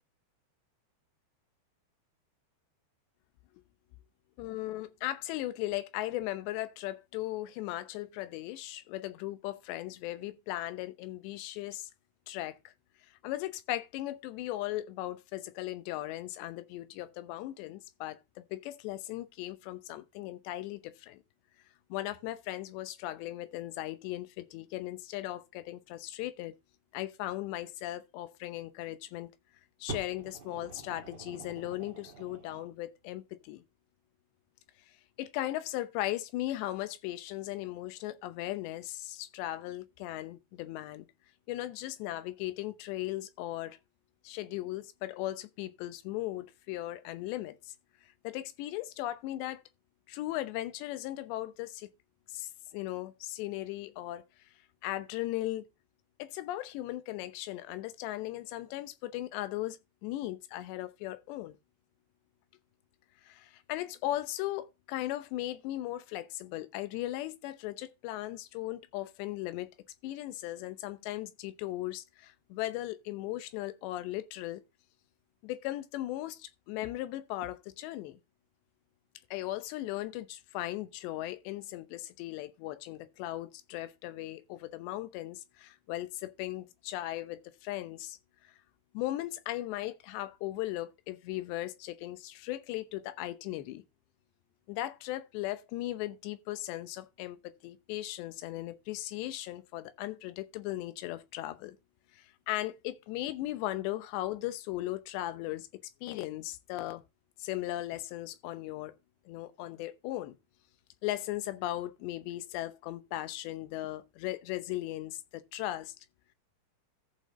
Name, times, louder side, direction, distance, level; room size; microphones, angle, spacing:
voice 1, 4.4-11.9 12.3-12.7 13.2-21.2 21.9-26.6 26.9-29.3 29.8-33.6 35.2-41.1 41.5-43.8 44.2-47.7 48.2-49.6 50.1-51.9 52.3-54.2 54.8-55.6 56.2-61.6 63.2-69.7 70.0-74.6 75.4-78.2 79.3-88.2 88.4-88.5 88.9-93.8 94.7-101.8 102.1-105.7 106.0-107.0 107.4-108.9 109.3-110.4 111.0-115.9, left 15 dB, 90° left, 3.1 m, -37 dB
Fire, 29.9-32.7 33.5-33.6, right 4 dB, 40° right, 1.6 m, -45 dB
14.5 x 5.3 x 3.7 m
omnidirectional pair, 4.9 m